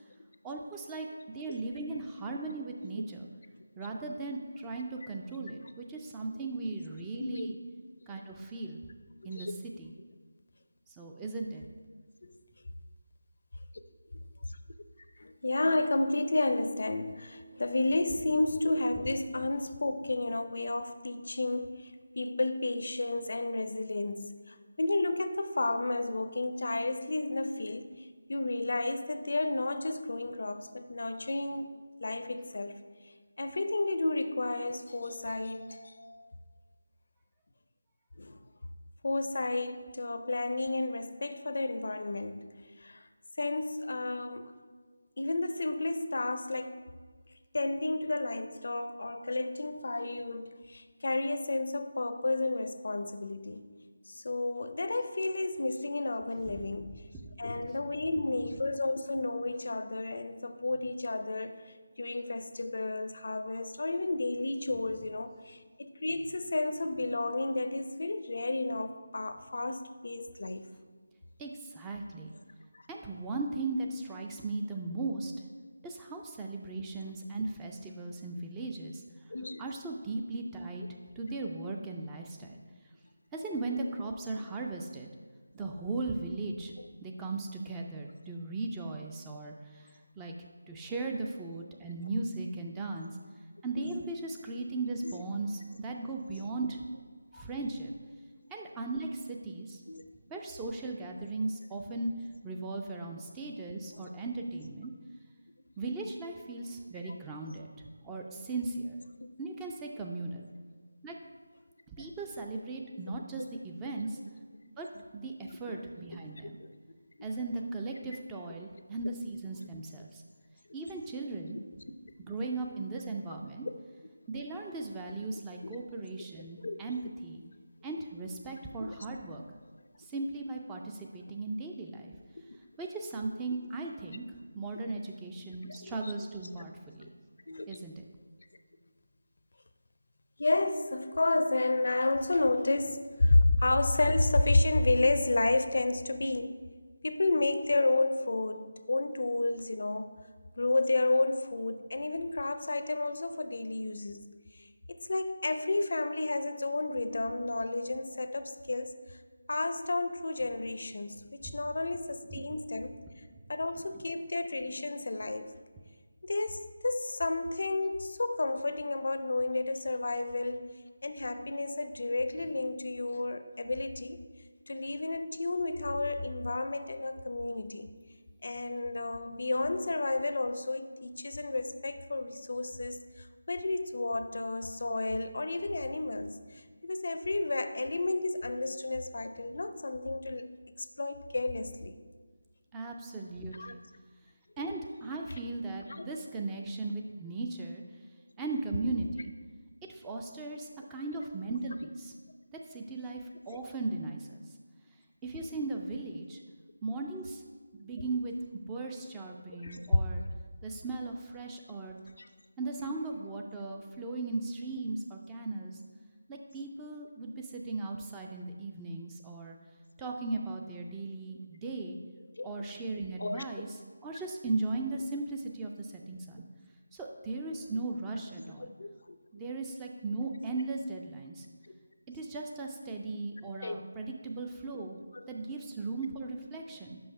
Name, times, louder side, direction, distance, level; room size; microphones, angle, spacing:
voice 1, 0.4-3.3 3.8-7.6 8.1-8.8 9.2-9.5 9.8-9.9 10.9-11.6 56.5-56.6 57.2-57.3 57.6-58.1 71.4-72.4 72.9-75.3 75.8-79.0 79.6-80.9 81.2-82.6 83.3-85.1 85.5-86.7 87.0-90.4 90.7-93.1 93.6-96.8 97.3-97.9 98.5-99.8 100.3-102.1 102.4-104.9 105.8-109.0 109.4-110.5 111.0-111.2 111.9-114.2 114.8-114.9 115.1-116.6 117.2-120.2 120.7-121.6 122.2-123.7 124.3-127.4 127.8-129.4 130.1-132.1 132.8-134.2 134.5-137.1 137.7-138.0 161.4-161.5 162.3-162.4 163.9-164.0 192.7-193.8 194.6-197.8 198.4-199.3 199.9-202.1 202.5-204.4 205.2-206.4 206.8-207.4 207.7-210.2 210.6-212.0 212.6-215.8 216.3-219.6 220.0-222.0 222.4-226.5 226.9-228.7 229.3-231.5 232.1-235.0 235.3-237.0, right 3 dB, 10° right, 0.4 m, -37 dB
voice 2, 15.2-21.7 22.2-27.9 28.3-31.7 32.0-32.9 33.4-36.3 38.2-38.4 39.0-42.5 42.8-43.1 43.4-44.5 45.2-46.8 47.5-53.7 54.1-57.0 57.4-61.6 62.0-70.6 72.7-72.8 79.3-79.6 93.8-93.9 95.0-95.2 97.3-97.4 99.9-100.0 103.9-104.1 107.0-107.2 115.7-115.8 116.6-116.7 126.6-126.8 128.8-128.9 135.7-135.9 137.5-137.8 140.4-146.6 147.0-150.1 150.5-154.2 154.6-159.0 159.5-163.0 163.5-165.5 166.2-170.7 171.0-174.2 174.7-177.9 178.4-186.4 186.8-190.5 191.0-192.0 193.5-193.8 195.9-196.0 209.6-209.9 212.2-212.3 222.4-222.5 223.2-223.4 228.4-229.2 233.6-233.8, left 2 dB, 60° left, 0.5 m, -31 dB
5.5 x 5.5 x 5.3 m
figure-of-eight pair, 170°, 0 cm